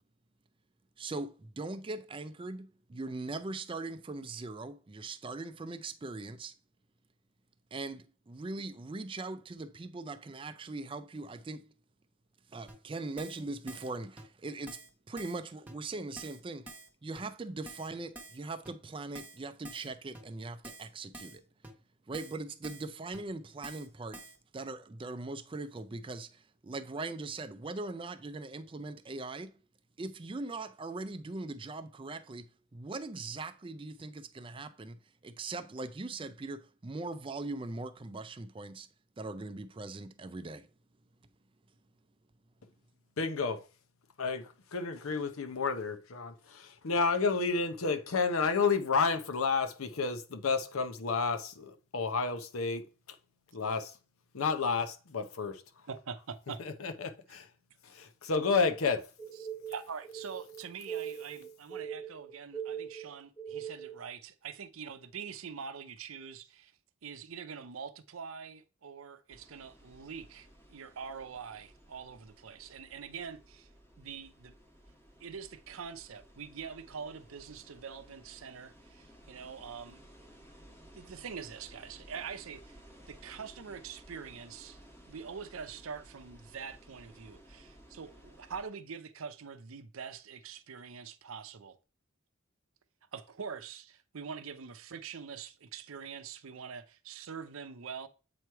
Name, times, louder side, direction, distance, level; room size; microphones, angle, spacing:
voice 1, 1.0-6.5 7.7-11.7 12.5-14.8 15.1-16.7 17.0-21.4 22.1-24.3 24.5-29.5 30.0-35.0 35.2-38.9 39.2-40.7, right 3 dB, 25° right, 0.4 m, -40 dB
Keyboard (musical), 12.7-12.8 13.2-13.4 13.7-13.9 14.2-14.3 14.7-14.9 15.2-15.4 15.7-15.8 16.2-16.4 16.7-16.9 17.2-17.3 17.7-17.9 18.2-18.4 18.6-18.7 19.1-19.4 19.6-19.9 20.1-20.2 20.6-20.9 21.1-21.4 21.6-21.7 22.1-22.4 22.6-22.9 23.1-23.2 23.6-23.9 24.1-24.4, right 2 dB, 10° right, 1.0 m, -48 dB
voice 2, 43.2-43.6 44.2-52.8 53.5-53.9 54.3-55.5 56.6-57.5 57.8-59.0, left 4 dB, 90° left, 0.8 m, -31 dB
voice 3, 55.9-56.6 59.3-66.7 67.0-73.7 74.0-74.5 75.2-80.0 80.4-80.5 80.9-82.8 83.1-84.8 85.1-91.8 93.1-98.1, right 6 dB, 85° right, 0.6 m, -44 dB
sound 1, 59.2-64.0, right 8 dB, 30° left, 1.1 m, -41 dB
sound 2, 69.3-88.7, equal, 10° left, 1.2 m, -57 dB
7.8 x 3.1 x 4.6 m
head